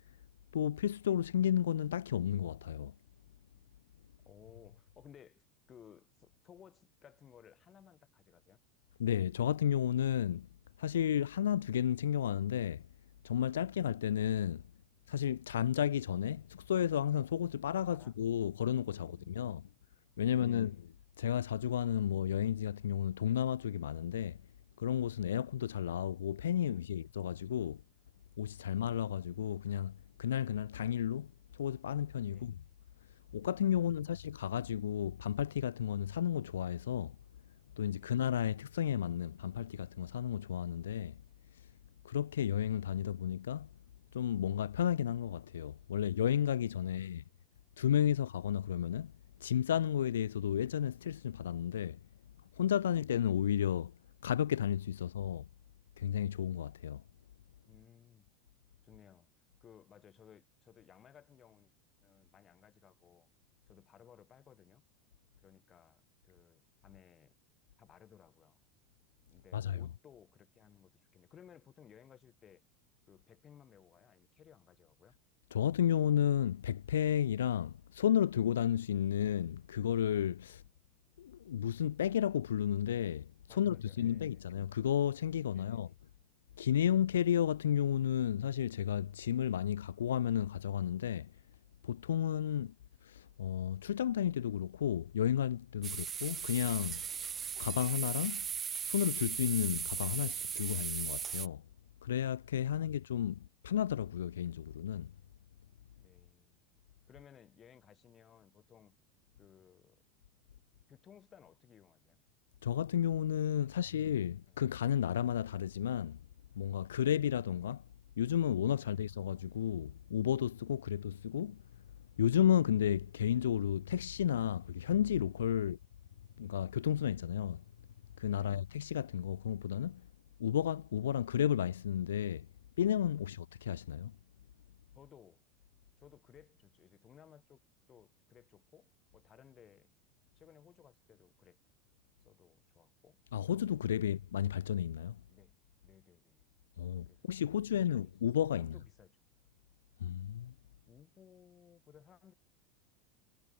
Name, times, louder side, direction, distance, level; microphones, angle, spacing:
voice 1, 0.5-2.9 9.0-10.5 10.8-12.8 13.2-14.6 15.1-19.6 20.2-20.8 21.2-24.4 24.8-27.8 28.4-32.5 33.3-37.2 37.8-41.2 42.0-43.7 44.1-47.2 47.8-49.1 49.4-52.0 52.6-53.9 54.2-55.4 56.0-57.0 69.5-69.9 75.5-80.6 81.2-85.9 86.6-91.3 91.8-92.7 93.0-97.0 97.6-98.5 98.8-101.6 102.0-105.1 112.6-116.2 116.5-117.8 118.2-121.6 122.2-125.8 126.4-127.6 128.2-130.0 130.4-132.5 132.8-134.1 143.3-145.2 146.8-148.7 150.0-150.5, left 10 dB, 85° left, 0.6 m, -32 dB
voice 2, 4.3-8.6 17.9-18.1 18.9-19.7 20.2-20.8 22.0-22.1 26.7-26.8 32.3-32.5 33.7-34.2 38.0-38.1 46.8-47.3 57.7-58.3 58.8-59.3 59.6-61.7 62.0-63.3 63.7-64.8 65.4-67.3 67.8-68.6 69.3-72.6 73.1-75.1 80.5-80.6 83.5-84.5 85.5-86.0 95.9-96.1 106.0-106.6 107.1-109.0 109.4-110.0 110.9-112.2 113.7-114.2 114.5-114.6 118.8-119.0 128.4-128.6 134.9-135.4 136.0-137.6 137.9-139.9 140.4-141.6 142.2-143.2 144.0-144.3 145.3-145.5 145.8-146.5 147.0-148.1 148.6-149.2 150.9-152.3, left 9 dB, 35° left, 6.3 m, -61 dB
sound 1, 95.8-101.5, right 7 dB, 30° right, 0.5 m, -38 dB
hypercardioid pair, 95°, 0 cm